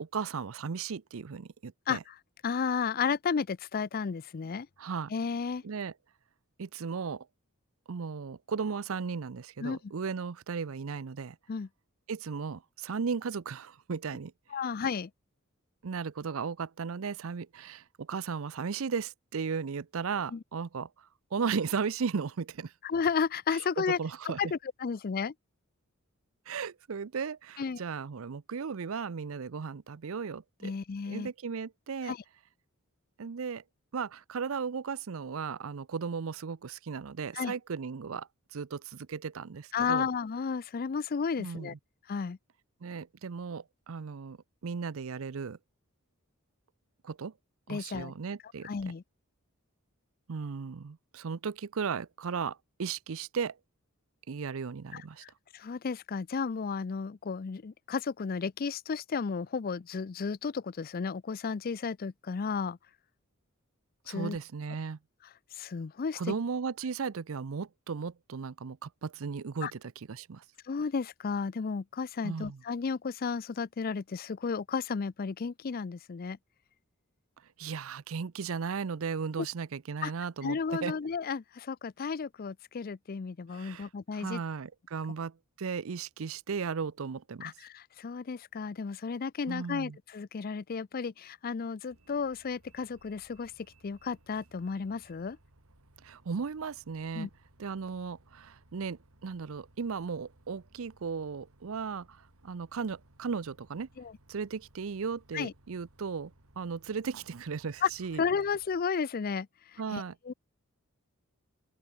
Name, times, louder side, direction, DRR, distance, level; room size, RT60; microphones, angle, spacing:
voice 1, 0.0-2.0 4.8-5.1 5.6-5.9 6.6-7.3 7.9-11.4 12.1-14.3 15.8-22.7 23.8-24.4 26.5-30.7 31.1-32.1 33.2-33.6 33.9-40.1 41.4-41.8 42.8-44.4 44.6-45.6 47.0-47.3 47.7-48.7 50.3-53.6 54.3-55.2 64.1-65.0 66.2-70.4 72.2-72.6 77.6-80.9 83.5-87.5 89.5-90.0 96.0-97.3 97.6-103.9 104.3-108.2 109.8-110.1, right 5 dB, 65° right, 0.5 m, -36 dB
voice 2, 2.4-4.7 5.1-5.6 9.6-9.8 11.5-11.7 14.5-15.1 20.3-20.4 22.8-24.0 24.4-25.3 27.6-27.8 30.6-31.3 32.0-32.2 37.3-37.5 39.7-41.7 42.1-42.4 47.7-48.1 48.6-49.0 54.9-62.8 64.1-64.4 65.5-66.2 69.6-69.7 70.7-76.4 79.4-79.5 80.0-80.1 80.4-84.4 87.4-93.5 93.8-95.4 97.1-97.3 104.0-104.1 105.3-105.5 107.8-107.9 108.2-109.5 109.7-110.3, left 5 dB, 40° left, 0.4 m, -33 dB
Bus, 91.9-108.8, right 1 dB, 80° right, 3.3 m, -63 dB
open air
head